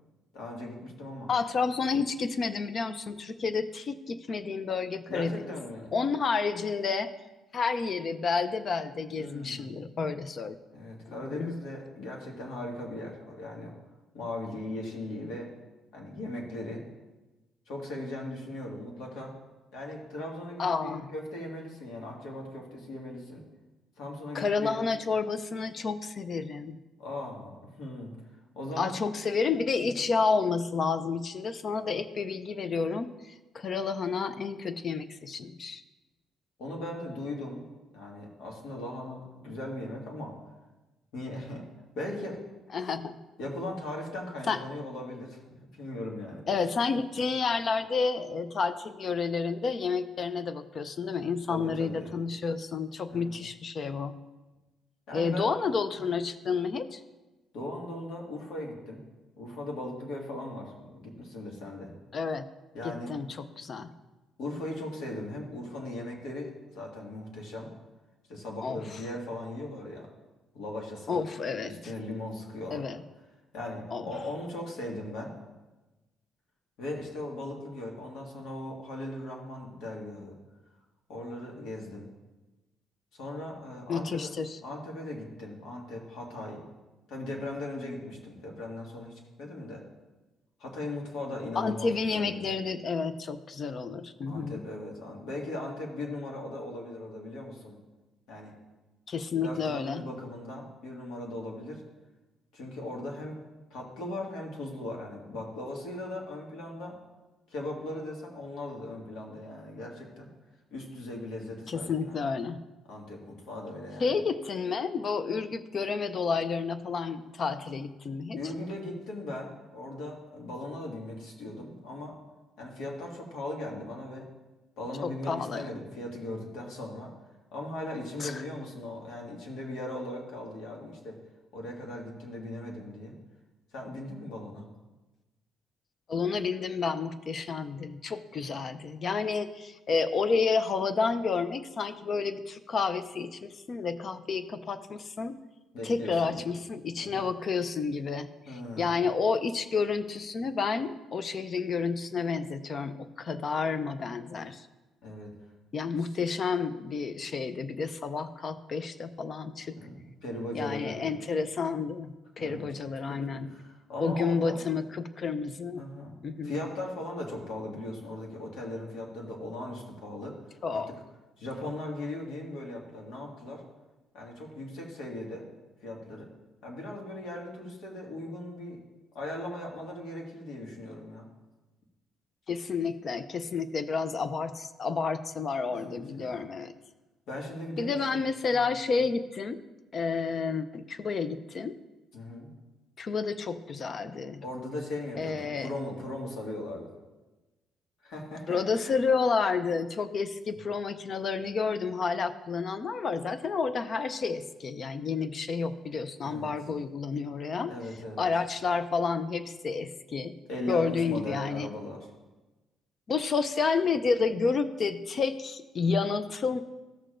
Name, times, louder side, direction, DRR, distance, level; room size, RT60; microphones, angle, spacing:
voice 1, 0.3-1.3 5.1-5.9 9.2-9.8 10.7-13.7 14.1-15.5 15.9-16.8 17.7-19.3 19.7-23.4 24.0-24.7 27.0-27.5 27.8-28.1 28.5-29.0 36.6-37.7 37.9-40.3 41.1-41.6 41.9-42.4 43.4-46.4 51.5-52.1 53.1-53.4 55.1-55.5 56.0-56.1 57.5-59.0 59.4-61.9 62.7-63.2 64.4-67.7 68.3-70.1 70.5-71.2 71.6-72.8 73.5-75.3 76.8-80.3 81.1-82.1 83.1-84.3 84.6-86.7 87.1-89.8 90.6-92.4 94.3-97.8 98.3-98.5 99.4-101.8 102.5-103.4 103.7-107.0 107.5-110.3 110.7-112.2 112.9-114.2 118.3-122.2 122.6-124.3 124.8-127.1 127.5-131.2 131.5-133.1 133.7-134.6 138.4-138.5 145.7-146.4 147.1-147.2 148.5-148.9 155.0-155.3 156.0-156.1 159.8-161.0 162.4-162.7 163.1-163.2 163.5-164.6 165.8-166.2 166.4-170.4 170.7-170.8 171.4-173.6 174.1-175.5 175.8-176.3 176.6-178.8 179.1-181.3 185.7-186.5 187.3-188.2 188.5-188.6 192.1-192.5 194.4-196.9 198.0-198.9 206.2-206.5 207.7-208.3 210.5-212.1, left 1 dB, 80° left, 0 dB, 1.8 m, -38 dB
voice 2, 1.3-5.4 5.9-7.1 7.5-10.6 11.3-11.6 20.6-21.1 24.3-26.8 28.8-35.8 42.7-43.2 44.5-44.6 46.5-54.2 55.1-57.0 62.1-62.5 62.8-63.9 68.6-69.0 71.1-71.8 72.7-73.0 73.9-74.1 83.9-84.6 91.6-94.6 99.1-100.0 111.7-112.6 114.0-118.4 125.0-125.7 128.2-128.4 136.1-145.4 145.8-154.7 155.7-159.7 160.5-163.5 164.0-165.9 166.2-166.5 170.6-170.9 182.5-186.7 187.8-189.6 189.9-191.7 193.0-194.4 195.2-195.7 198.5-207.7 208.2-210.3 210.7-211.7 213.1-216.6, left 5 dB, 40° left, 12 dB, 0.5 m, -30 dB
14.0 x 6.5 x 2.5 m, 1.1 s
cardioid pair, 120°, 0 cm